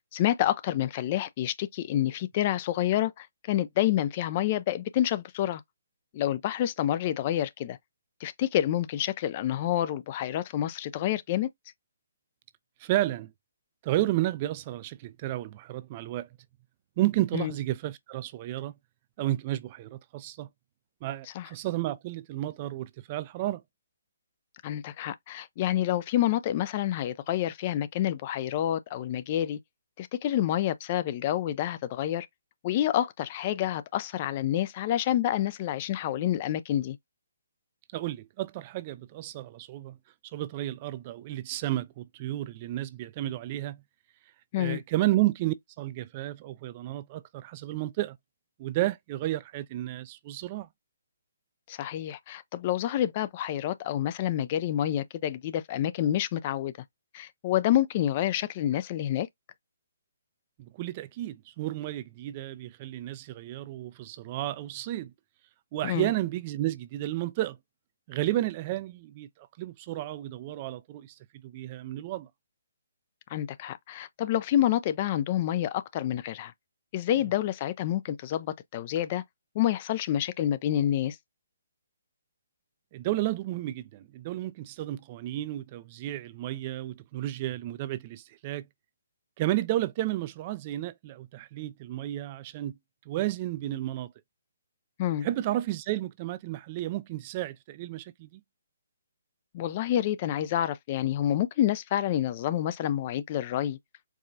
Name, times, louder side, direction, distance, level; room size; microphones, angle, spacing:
voice 1, 0.1-5.6 6.1-7.8 8.2-11.5 17.3-17.5 21.4-21.5 24.6-29.6 30.0-32.3 32.6-37.0 44.5-44.8 51.7-56.7 57.1-59.3 65.8-66.1 73.3-76.5 76.9-79.2 79.5-81.2 95.0-95.3 99.5-103.8, left 12 dB, 35° left, 0.4 m, -28 dB
voice 2, 12.8-13.3 13.8-16.3 17.0-18.7 19.2-20.5 21.0-23.6 37.9-40.0 40.3-43.8 44.6-48.2 48.6-50.7 60.6-65.1 65.7-67.6 68.1-71.1 71.4-72.3 82.9-88.7 89.4-92.8 93.1-94.1 95.2-98.4, right 15 dB, 35° right, 0.4 m, -32 dB
4.7 x 2.4 x 2.6 m
hypercardioid pair, 140°, 0 cm